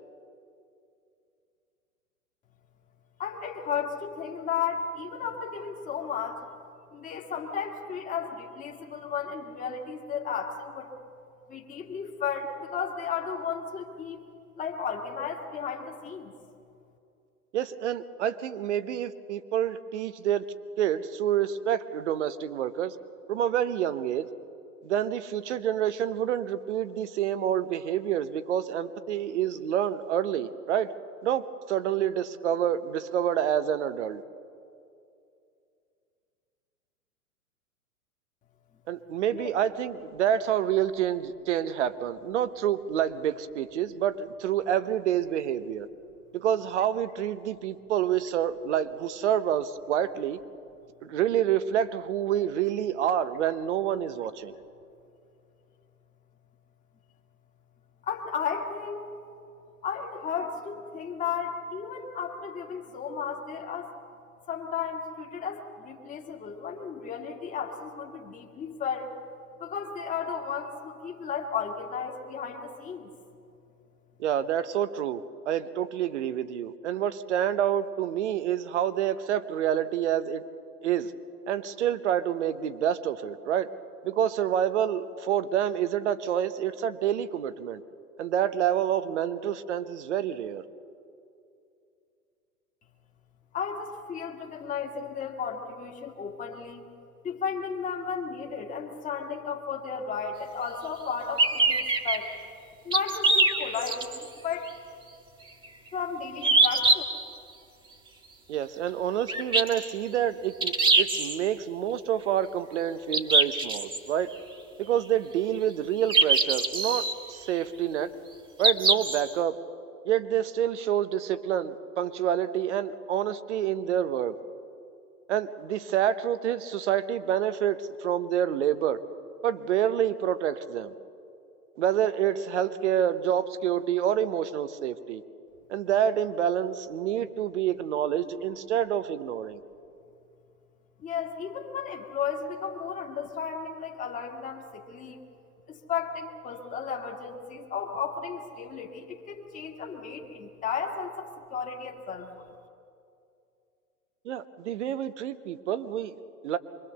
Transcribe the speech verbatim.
And it hurts to think that even after giving so much, they sometimes treat us replaceable when in reality they're absent but we deeply felt because they are the ones who keep life organized behind the scenes. Yes, and I think maybe if people teach their kids to respect domestic workers from a very young age, then the future generation wouldn't repeat the same old behaviors because empathy is learned early, right? Not suddenly discovered discovered as an adult. And maybe I think that's how real change change happen. Not through like big speeches, but through everyday's behavior. Because how we treat the people we serve, like who serve us quietly, really reflect who we really are when no one is watching. And I think I, it hurts to think that even after giving so much, they are sometimes treated as replaceable, when in reality absence would be deeply felt because they are the ones who keep life organized behind the scenes. Yeah, that's so true. I totally agree with you. And what stand out to me is how they accept reality as it is and still try to make the best of it, right? Because survival for them isn't a choice, it's a daily commitment. And that level of mental strength is very rare. I just feel recognizing their contribution openly, defending them when needed, and standing up for their right is also a part of showing respect, not just being polite, but from daily interaction. Yes, and honestly, when I see that, it, it makes most of our complaints feel very small, right? Because they deal with real pressure, not safety net, right? No backup. Yet they still shows discipline, punctuality, and honesty in their work. And the sad truth is, society benefits from their labor, but barely protects them, whether it's healthcare, job security, or emotional safety. And that imbalance need to be acknowledged instead of ignoring. Yes, even when employees become more understanding, like allowing them sick leave, respecting personal emergencies, or offering stability, it can change a made entire sense of security and self-worth. Yeah, the way we treat people, we like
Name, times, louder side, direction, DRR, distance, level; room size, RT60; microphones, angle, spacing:
voice 1, 3.2-6.4 6.9-10.9 11.5-14.2 14.6-16.3 39.3-39.5 58.0-59.2 59.8-63.9 64.5-69.1 69.6-73.1 93.5-96.9 97.2-102.3 102.8-104.7 105.9-107.0 141.0-145.2 145.7-152.5, left 6 dB, 15° left, 1 dB, 1.9 m, -34 dB
voice 2, 17.5-20.5 20.8-23.0 23.3-24.3 24.8-30.9 31.2-34.2 38.9-45.9 46.3-50.4 51.0-54.6 74.2-80.4 80.8-81.1 81.5-83.7 84.0-87.8 88.2-90.6 108.5-114.3 114.8-118.1 118.6-119.6 120.0-124.4 125.3-129.0 129.4-130.9 131.8-135.2 135.7-139.6 154.2-156.6, right 10 dB, 50° right, 13 dB, 1.1 m, -28 dB
sound 1, 101.4-102.2 102.9-104.2 104.7-104.8 106.4-106.9 109.3-109.9 110.6-111.3 113.1-114.0 116.1-117.1 118.6-119.2, right 3 dB, 10° right, 1.8 m, -22 dB
25.0 x 22.5 x 6.8 m, 2.5 s
figure-of-eight pair, 110°, 44 cm